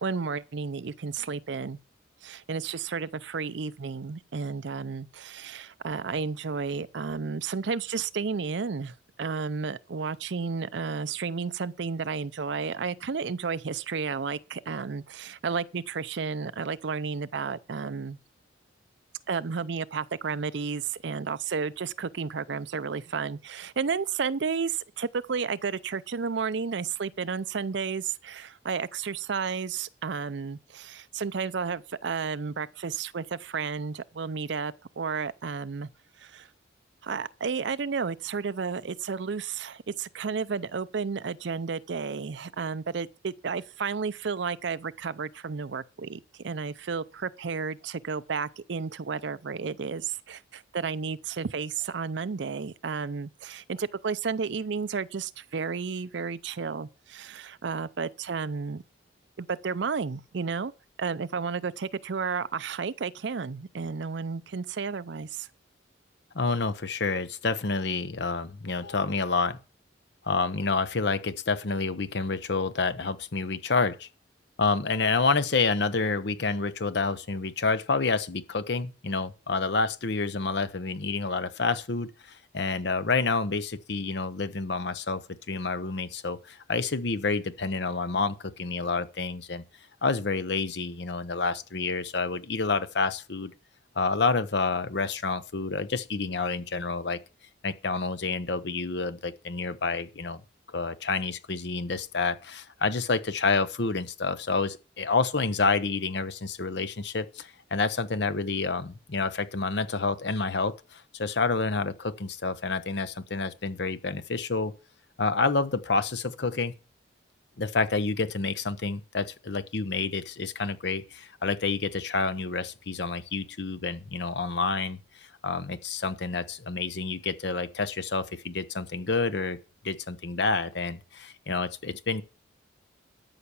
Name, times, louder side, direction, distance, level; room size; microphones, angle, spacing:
voice 1, 0.0-1.8 2.2-18.2 19.3-35.9 36.2-36.5 37.0-58.8 59.4-60.7 61.0-65.5, right 5 dB, 70° right, 0.5 m, -32 dB
voice 2, 66.3-69.6 70.2-74.1 74.6-85.2 85.5-89.6 90.0-93.5 94.0-97.2 97.6-100.4 100.7-114.7 115.2-116.7 117.6-129.6 129.8-132.2, left 4 dB, 65° left, 0.8 m, -28 dB
13.0 x 5.8 x 7.0 m
head